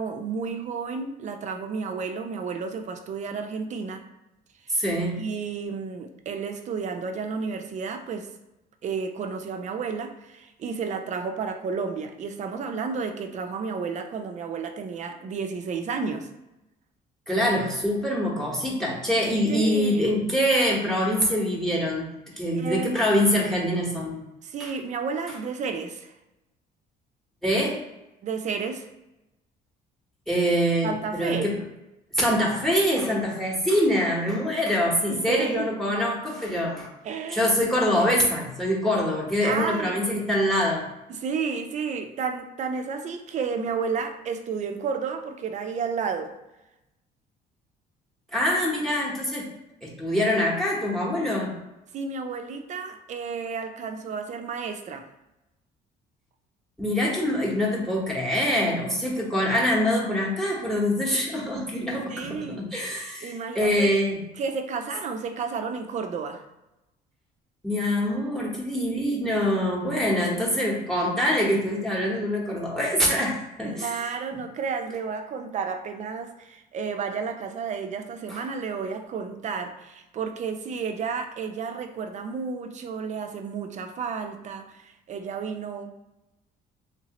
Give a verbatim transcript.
Muy joven la trajo mi abuelo, mi abuelo se fue a estudiar a Argentina Sí, y mm, él estudiando allá en la universidad, pues eh, conoció a mi abuela y se la trajo para Colombia. Y estamos hablando de que trajo a mi abuela cuando mi abuela tenía dieciséis años. claro, súper mocosita. Che, ¿y, y Sí, en qué provincia vivieron? ¿Qué- ¿De qué em, provincia argentina son? sí, mi abuela es de Ceres, ¿De? de Ceres, Eh, Santa pero Fe. en qué... Santa Fe, Santa Fecina, me muero. Sí, Ceres no lo conozco, pero yo soy cordobesa, soy de Córdoba, que es una Ah, provincia que está al lado. sí, sí, tan, tan es así que mi abuela estudió en Córdoba porque era ahí al lado. Ah, mira, entonces estudiaron acá, tus abuelos. Sí, mi abuelita eh, alcanzó a ser maestra. Mirá que no no te puedo creer, o sea que con- han andado por acá, por donde estoy yo, qué loco. Sí, imagínate Eh, que se casaron, se casaron en Córdoba. Mi amor, qué divino. Bueno, entonces contale que estuviste hablando con una cordobesa. Claro, no creas, le voy a contar apenas eh, vaya a la casa de ella esta semana, le voy a contar, porque sí, ella, ella recuerda mucho, le hace mucha falta, ella vino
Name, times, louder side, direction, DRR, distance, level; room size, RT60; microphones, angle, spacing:
voice 1, 0.0-4.0 4.7-4.8 5.2-8.3 8.8-16.3 19.5-20.2 22.5-23.0 24.4-26.1 28.2-28.9 30.8-31.6 35.1-35.7 37.0-37.5 39.4-40.0 41.1-46.3 51.9-55.1 62.1-62.7 63.2-63.9 64.4-66.4 70.1-70.6 73.6-85.9, right 5 dB, 45° right, 6 dB, 0.5 m, -31 dB
voice 2, 4.7-5.2 17.3-22.1 22.4-24.2 24.6-24.7 27.4-27.8 30.3-31.6 32.1-36.9 37.3-40.9 48.3-49.5 49.8-51.5 56.8-64.1 67.6-74.0 78.3-78.4, equal, ahead, -2 dB, 0.9 m, -24 dB
3.2 x 3.0 x 2.9 m, 0.95 s
cardioid pair, 110°, 17 cm